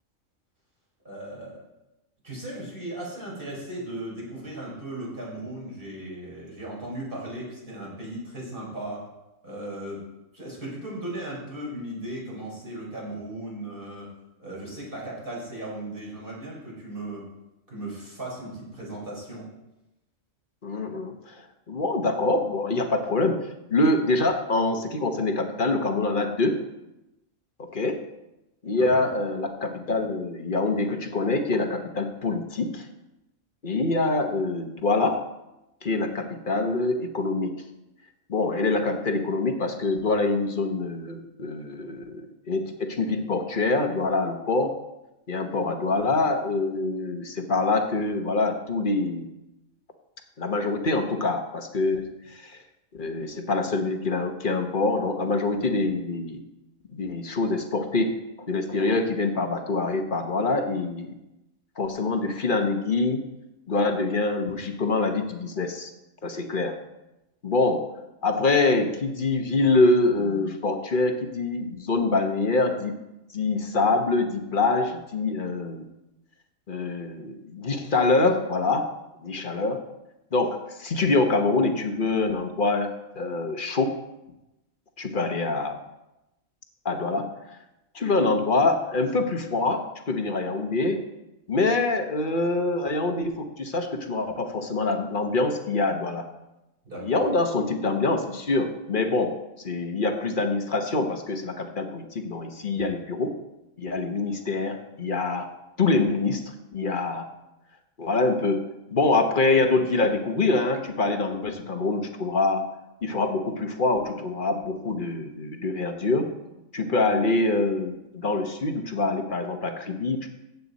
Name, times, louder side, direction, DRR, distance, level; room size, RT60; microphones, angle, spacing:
voice 1, 1.0-1.6 2.2-9.0 9.4-10.1 10.3-14.1 14.4-17.3 17.7-19.5 28.7-29.0 96.8-97.2, right 1 dB, 40° right, -4 dB, 4.9 m, -37 dB
voice 2, 20.6-23.4 23.7-26.6 27.6-28.0 28.6-32.9 33.6-35.2 35.8-37.6 38.3-44.8 45.3-49.3 50.4-52.6 52.9-56.4 56.9-61.2 61.8-63.2 63.7-65.9 66.2-66.8 67.4-67.9 68.2-72.9 73.3-75.9 76.7-78.9 79.2-79.8 80.3-84.0 85.0-85.8 86.8-87.3 87.9-91.0 91.5-96.3 97.0-99.4 99.6-103.3 103.8-105.5 105.8-107.3 108.0-108.6 108.9-112.6 113.0-116.3 116.7-120.3, left 3 dB, 40° left, 5 dB, 1.1 m, -25 dB
15.0 x 8.2 x 4.1 m, 0.94 s
omnidirectional pair, 1.4 m